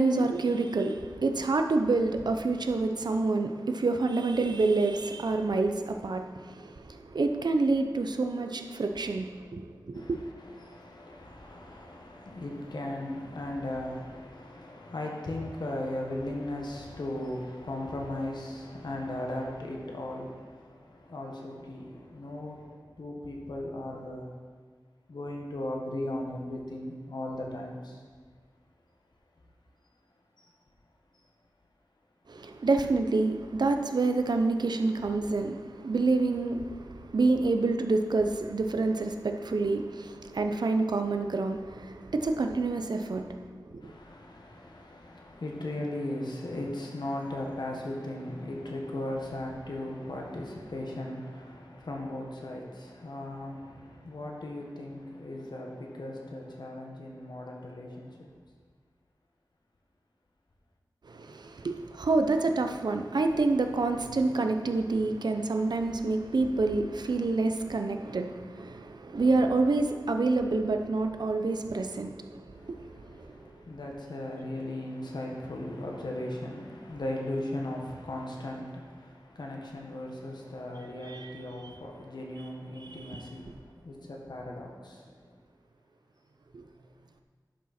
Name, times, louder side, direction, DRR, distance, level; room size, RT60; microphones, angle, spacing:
voice 1, 0.0-10.2 32.3-43.9 61.0-73.3 81.0-81.3 82.8-83.2 86.5-86.6, right 3 dB, 75° right, 6 dB, 0.7 m, -28 dB
voice 2, 9.9-24.3 25.1-28.0 30.4-30.5 43.8-58.3 72.5-85.3, left 1 dB, 80° left, 0 dB, 1.5 m, -37 dB
11.0 x 6.3 x 4.3 m, 1.5 s
wide cardioid pair, 85°, 7 cm